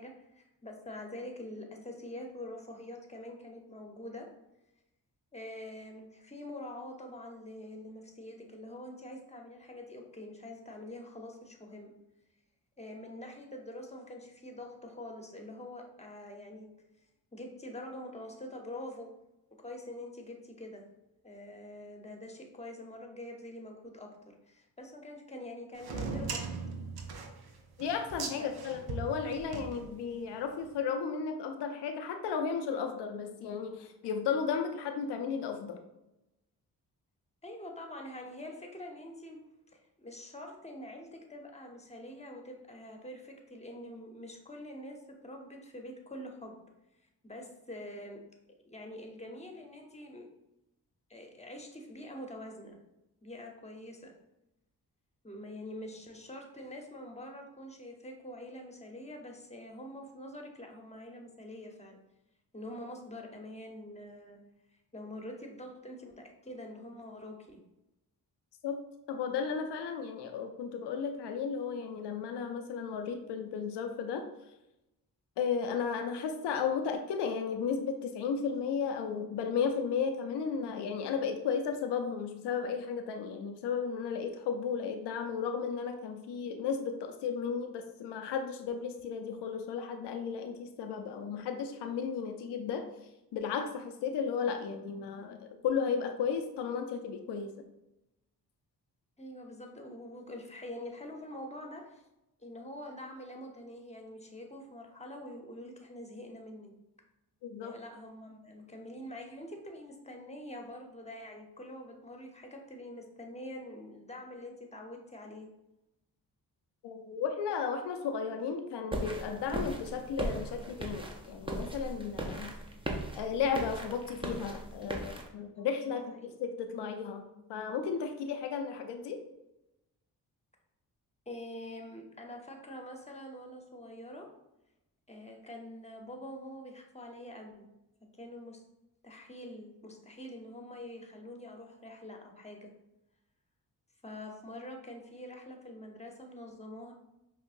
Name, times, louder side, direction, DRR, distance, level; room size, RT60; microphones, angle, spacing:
voice 1, 0.0-4.3 5.3-11.9 12.8-16.7 17.3-19.1 19.6-20.8 21.2-24.1 24.5-26.5 28.4-28.8 37.4-39.4 39.7-46.6 47.2-48.2 48.6-50.3 51.1-52.8 53.2-54.1 55.2-62.0 62.5-64.4 64.9-67.6 99.2-102.0 102.4-106.7 107.6-115.5 125.6-126.4 131.3-134.3 135.1-137.7 138.1-138.6 139.0-142.7 144.0-146.9, left 1 dB, 15° left, 2 dB, 0.8 m, -45 dB
sound 1, 25.8-30.4, right 4 dB, 65° right, 0.7 m, -39 dB
voice 2, 27.8-35.8 68.6-68.8 69.1-74.2 75.4-92.9 93.3-97.5 107.4-107.8 116.8-122.5 123.2-129.2, left 6 dB, 85° left, 5 dB, 0.5 m, -34 dB
sound 2, 118.9-125.3, right 1 dB, 15° right, 0.6 m, -38 dB
5.3 x 2.0 x 2.5 m, 0.91 s
cardioid pair, 50°, 40 cm